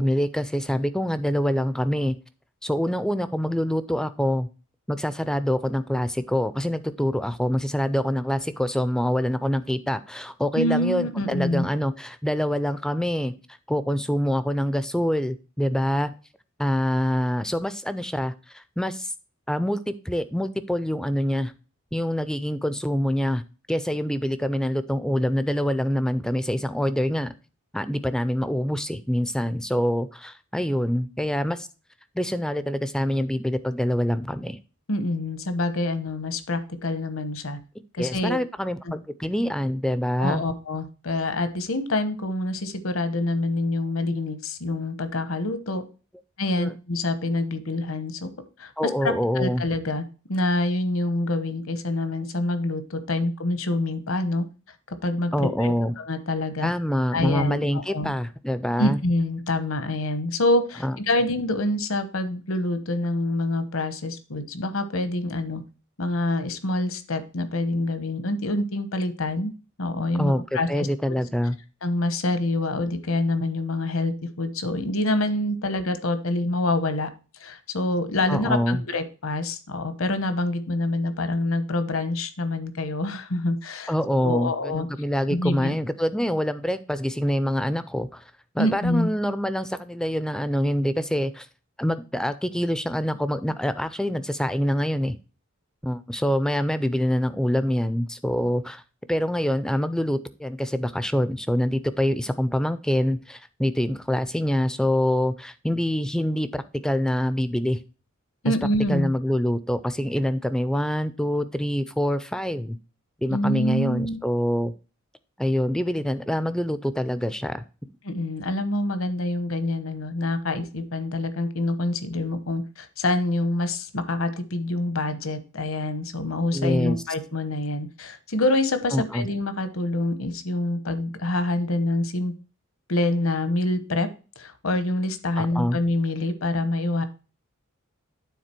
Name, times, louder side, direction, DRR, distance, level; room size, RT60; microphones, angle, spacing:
voice 1, 0.0-2.2 2.6-4.5 4.9-13.3 13.7-16.1 16.6-19.1 19.5-21.5 21.9-27.3 27.7-31.7 32.1-34.6 38.0-40.4 46.6-46.7 48.8-49.6 55.3-55.9 56.6-59.0 60.8-61.0 70.2-71.6 78.3-78.8 83.9-88.2 88.5-91.5 91.8-95.2 95.8-98.8 99.1-107.8 108.4-108.5 108.9-112.8 113.2-114.7 115.4-117.6 126.5-127.0 128.9-129.3 135.4-135.8, equal, 5° left, 13 dB, 0.4 m, -25 dB
voice 2, 10.5-11.7 34.9-37.6 37.9-38.4 40.2-45.8 46.4-48.3 48.6-54.5 54.9-56.7 57.1-58.1 58.8-65.6 66.0-69.5 69.8-70.9 71.8-77.1 77.4-83.9 84.2-84.9 85.3-85.7 88.6-89.1 108.4-109.1 113.3-114.2 118.0-132.3 132.9-134.1 134.4-137.0, left 2 dB, 70° left, 11 dB, 1.0 m, -26 dB
9.4 x 4.0 x 4.4 m, 0.34 s
head